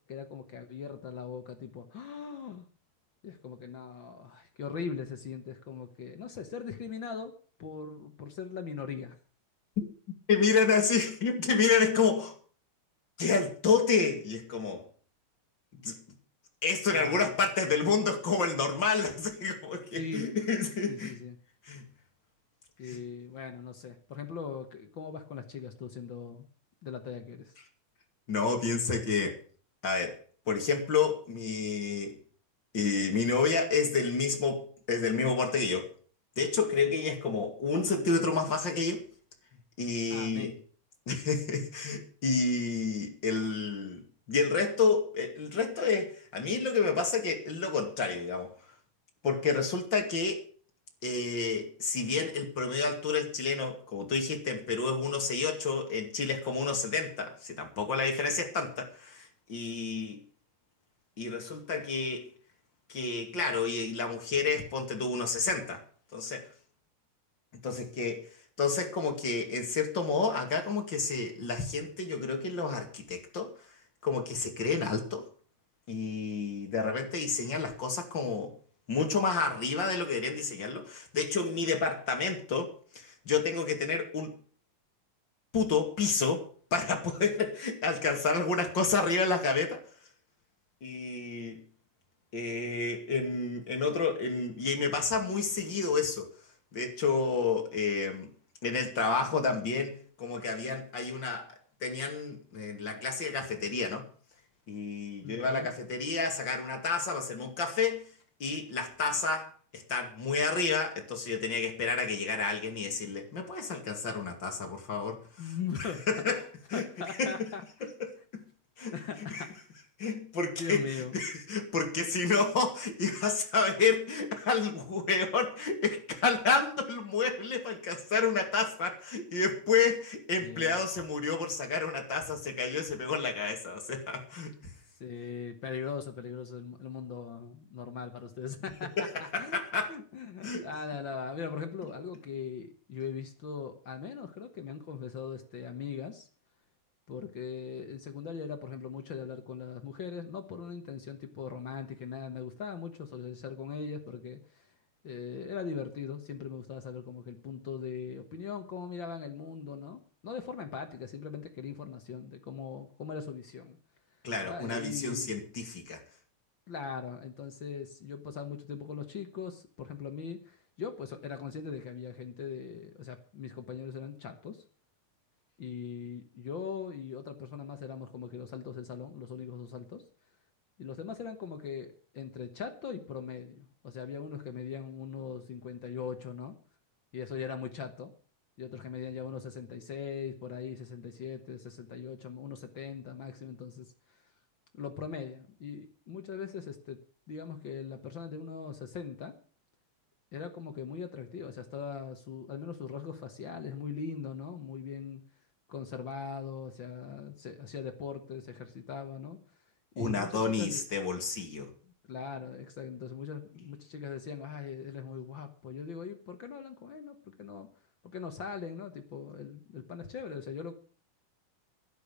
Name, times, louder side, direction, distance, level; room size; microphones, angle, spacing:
voice 1, 0.1-2.7 3.2-7.3 7.6-9.2 16.9-17.2 19.9-20.3 20.8-21.4 22.8-26.5 26.8-27.5 40.1-40.6 105.2-105.7 115.4-116.1 116.7-117.9 118.9-119.6 120.6-121.2 130.4-130.9 135.0-139.6 139.9-146.3 147.1-154.7 155.0-163.8 164.4-165.3 166.7-174.6 175.6-180.0 180.8-186.6 187.1-188.1 188.6-194.2 194.7-197.0 197.3-199.3 200.3-205.2 205.7-209.4 209.9-210.8 211.8-217.7 218.0-220.7, left 6 dB, 60° left, 1.2 m, -40 dB
voice 2, 10.3-12.3 13.2-14.8 15.7-16.0 16.6-21.1 21.6-21.8 22.8-23.0 28.3-29.4 29.8-30.2 30.5-32.2 32.7-35.9 36.4-39.0 39.8-40.5 41.1-48.5 49.2-50.4 51.0-60.2 61.2-62.3 62.9-65.8 66.1-66.5 67.6-68.2 68.6-73.5 74.0-75.3 75.9-78.5 78.9-82.7 82.9-84.3 85.5-89.8 90.8-91.6 92.3-96.3 96.7-98.3 98.6-101.5 101.8-104.0 104.7-108.0 108.4-115.2 115.8-116.4 116.7-116.9 117.2-117.3 117.8-118.4 118.8-118.9 119.3-119.4 120.0-120.9 121.1-134.5 139.0-139.9 140.4-140.7 164.2-166.0 210.0-211.7, left 5 dB, 35° left, 2.8 m, -30 dB
11.5 x 10.5 x 8.3 m
omnidirectional pair, 3.8 m